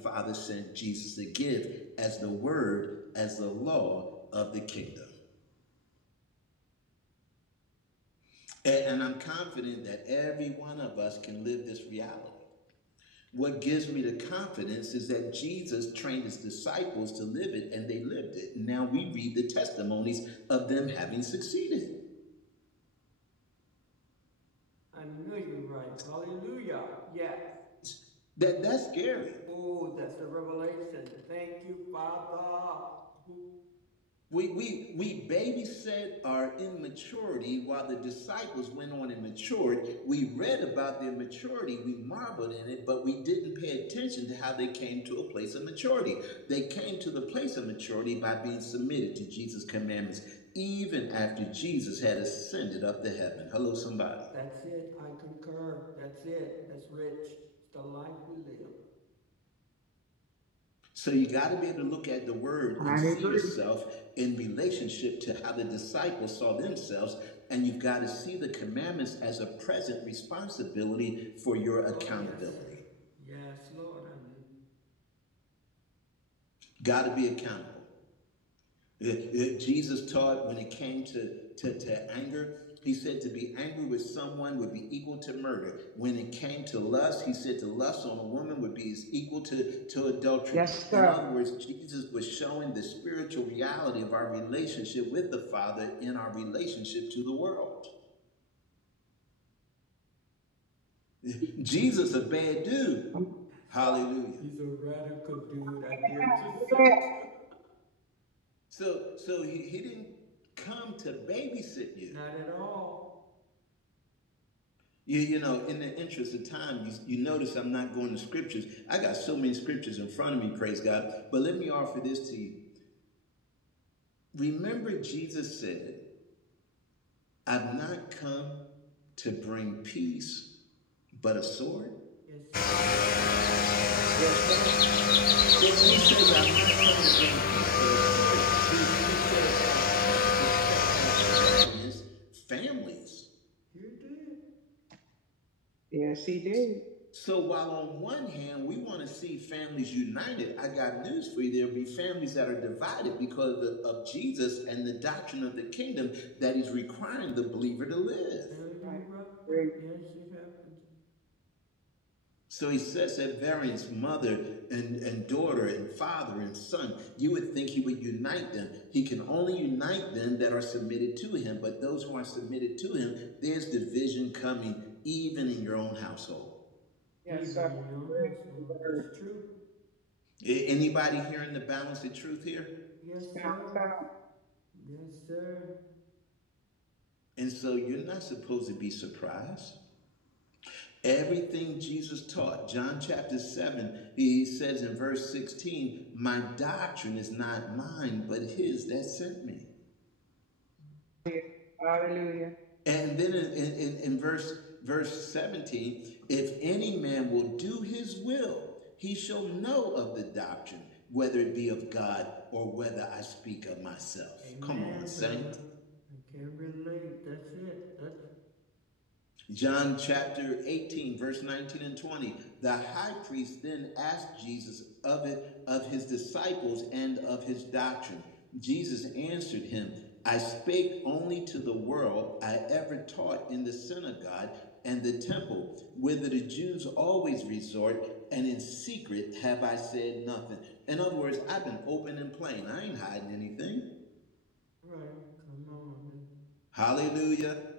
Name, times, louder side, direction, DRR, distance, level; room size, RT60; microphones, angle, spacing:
voice 1, 0.0-1.6 2.0-2.8 3.1-4.0 4.3-5.1 8.6-12.3 13.3-21.9 27.8-27.9 28.4-29.4 34.3-54.3 61.0-72.8 76.8-77.8 79.0-81.3 81.6-82.5 82.8-90.6 90.9-91.5 91.8-97.8 101.2-103.0 103.7-104.4 108.7-110.1 110.6-112.2 115.1-121.0 121.3-122.5 124.3-125.9 127.5-128.6 129.2-130.4 131.2-131.9 135.4-142.0 142.5-143.2 147.1-158.5 162.5-164.4 164.7-173.1 173.4-174.8 175.0-176.5 180.4-182.7 187.4-189.7 190.6-193.9 194.2-199.6 200.8-200.9 202.9-204.5 204.8-208.6 209.0-214.3 214.6-215.4 219.5-222.3 222.6-225.4 225.7-228.2 228.5-229.9 230.2-234.5 234.8-235.6 235.9-238.0 238.3-240.6 240.9-243.8 246.7-247.5, left 2 dB, 85° left, 4 dB, 3.1 m, -33 dB
voice 2, 24.9-27.4 29.5-32.8 33.3-33.4 54.3-57.3 57.7-58.7 71.9-72.8 73.2-74.4 103.5-103.6 104.4-106.8 112.1-113.0 132.3-133.7 143.7-144.4 158.5-160.8 177.3-179.4 183.0-183.9 184.7-185.8 214.4-215.6 216.1-218.1 244.8-246.3, right 1 dB, 75° right, -1 dB, 7.5 m, -41 dB
voice 3, 62.8-63.4 90.5-91.2 101.4-101.5 103.1-103.2 103.9-104.0 106.2-106.4 106.7-107.0 134.2-134.9 145.9-146.8 158.8-159.0 159.5-159.7 177.3-177.7 178.1-179.0 183.4-184.0 201.2-201.4 201.8-202.5, right 4 dB, 45° right, 8 dB, 0.9 m, -28 dB
City Sounds - Leafblower & Birds, 132.5-141.7, left 6 dB, 45° left, 1.1 m, -25 dB
30.0 x 26.0 x 4.6 m, 0.98 s
head